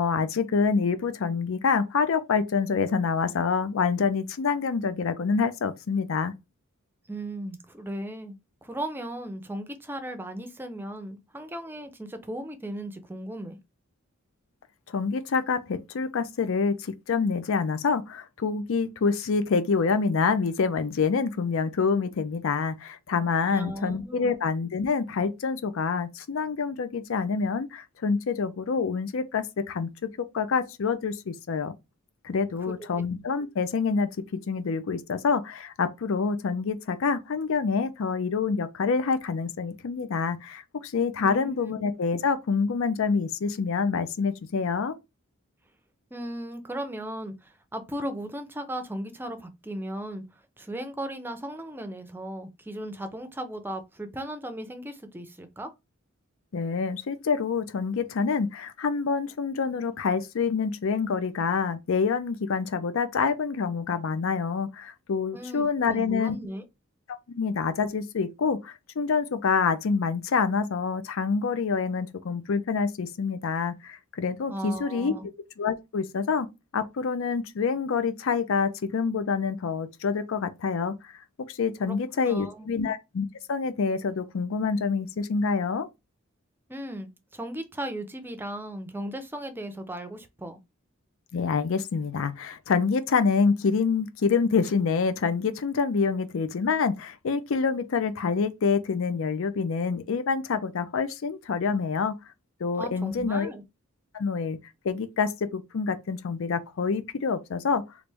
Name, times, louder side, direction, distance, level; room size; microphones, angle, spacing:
voice 1, 0.0-6.3 14.9-30.1 30.3-31.7 32.2-34.1 34.5-45.0 56.5-66.4 67.1-75.1 75.6-76.5 76.7-80.9 81.5-85.9 91.3-102.1 102.6-103.5 104.1-104.6 104.8-107.8, left 5 dB, 70° left, 0.5 m, -27 dB
voice 2, 7.1-8.4 8.6-13.6 23.5-24.4 32.6-32.7 41.2-41.6 46.1-55.7 65.3-66.6 74.5-75.2 81.8-82.7 86.7-90.6 102.8-103.6, right 1 dB, 10° right, 0.5 m, -36 dB
3.2 x 2.5 x 3.3 m
head